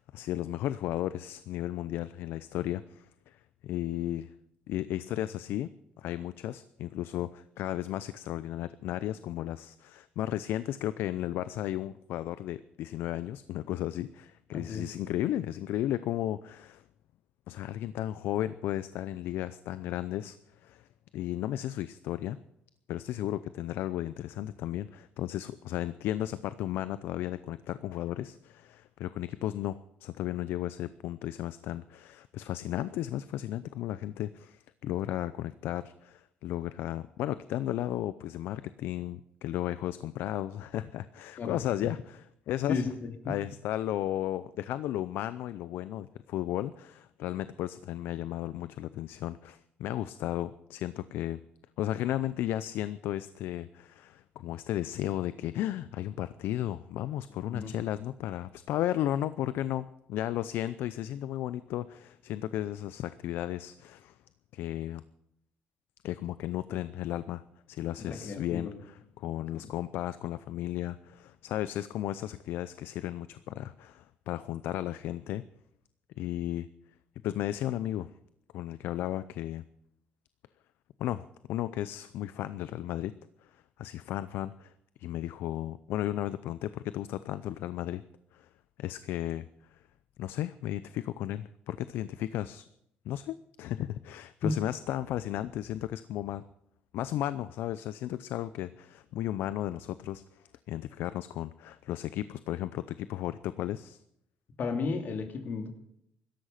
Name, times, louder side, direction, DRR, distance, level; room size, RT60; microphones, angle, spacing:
voice 1, 0.0-4.3 4.7-5.7 6.0-16.8 17.5-20.9 21.1-22.4 22.9-42.8 43.3-51.4 51.8-64.2 64.5-65.0 66.0-67.4 67.7-75.4 76.2-76.7 77.2-78.1 78.5-79.6 81.0-81.2 81.5-83.1 83.4-84.7 85.0-88.0 88.3-88.5 88.8-89.5 89.7-89.8 90.2-92.6 93.1-96.4 96.9-104.0, left 13 dB, 85° left, 15 dB, 0.6 m, -34 dB
voice 2, 14.5-14.9 41.4-41.5 42.7-43.4 57.5-57.7 68.1-68.8 94.4-94.6 104.6-105.7, left 4 dB, 60° left, 6 dB, 2.8 m, -33 dB
17.0 x 13.0 x 5.7 m, 0.76 s
cardioid pair, 100°, 4 cm